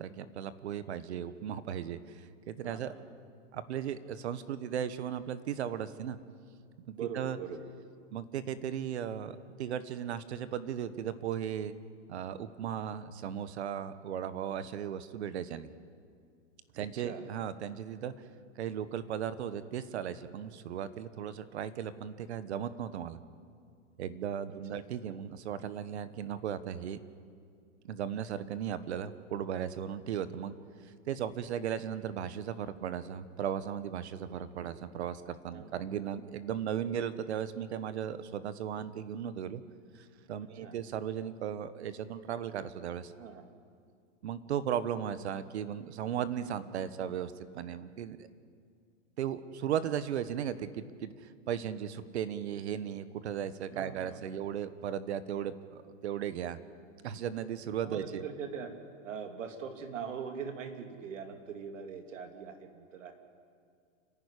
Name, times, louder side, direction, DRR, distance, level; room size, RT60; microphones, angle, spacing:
voice 1, 0.0-2.9 3.5-6.2 6.9-7.4 8.1-11.7 12.1-15.7 16.7-18.1 18.6-23.2 24.0-27.0 27.8-30.5 30.8-39.6 39.9-43.1 44.2-48.3 49.2-56.6 57.0-58.2, right 9 dB, 60° right, 14 dB, 1.2 m, -36 dB
voice 2, 2.6-3.0 6.9-7.7 16.8-17.2 24.5-24.8 34.3-34.8 35.5-35.8 40.4-40.8 43.2-43.4 53.7-54.3 57.8-58.7 59.0-63.1, right 7 dB, 80° right, 6 dB, 2.7 m, -42 dB
30.0 x 11.0 x 9.9 m, 2.2 s
supercardioid pair, 175°, 37 cm